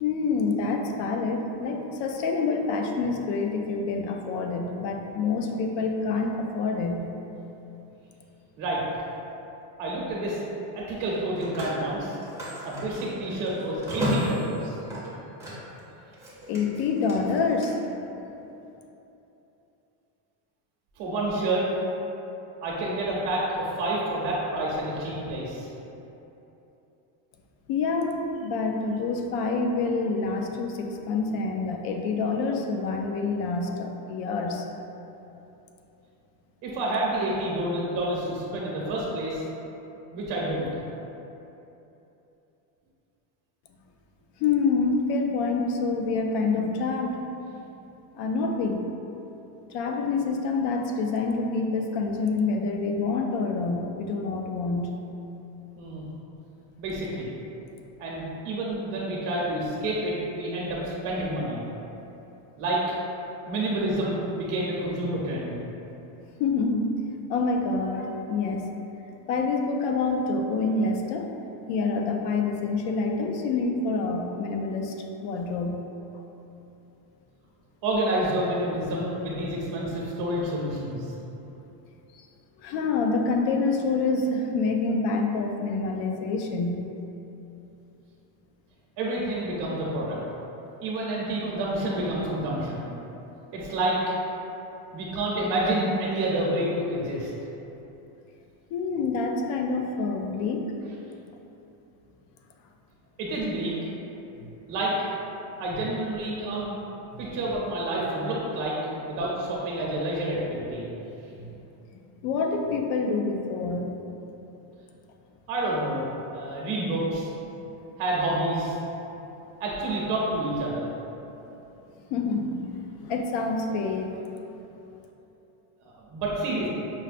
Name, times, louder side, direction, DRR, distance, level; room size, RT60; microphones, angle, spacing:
voice 1, 0.0-7.1 16.5-17.8 27.7-34.7 44.4-47.2 48.1-48.8 49.7-54.9 66.4-67.0 67.3-68.6 69.3-71.3 71.7-75.8 82.1-82.2 82.6-86.8 98.7-100.7 107.1-107.3 111.4-111.5 112.1-113.9 121.4-121.5 122.1-124.2, left 4 dB, 60° left, 3 dB, 0.5 m, -27 dB
Telephone, 8.8-9.0 11.0-15.8 16.1-17.7, equal, 5° right, 0.6 m, -33 dB
voice 2, 9.8-10.4 10.7-12.2 12.6-14.8 21.0-21.7 22.6-25.7 36.6-39.4 40.1-40.7 55.8-56.0 56.8-57.3 58.0-61.6 62.6-63.0 63.5-65.5 77.8-81.1 89.0-90.2 90.8-92.9 93.5-94.0 94.9-97.3 103.2-103.7 104.7-104.9 105.6-106.7 107.2-108.8 109.0-110.9 115.5-116.0 116.3-117.3 118.0-118.8 119.6-120.9 126.1-126.7, right 1 dB, 55° right, -4 dB, 0.8 m, -28 dB
5.5 x 2.1 x 2.5 m, 3.0 s
cardioid pair, 140°, 50 cm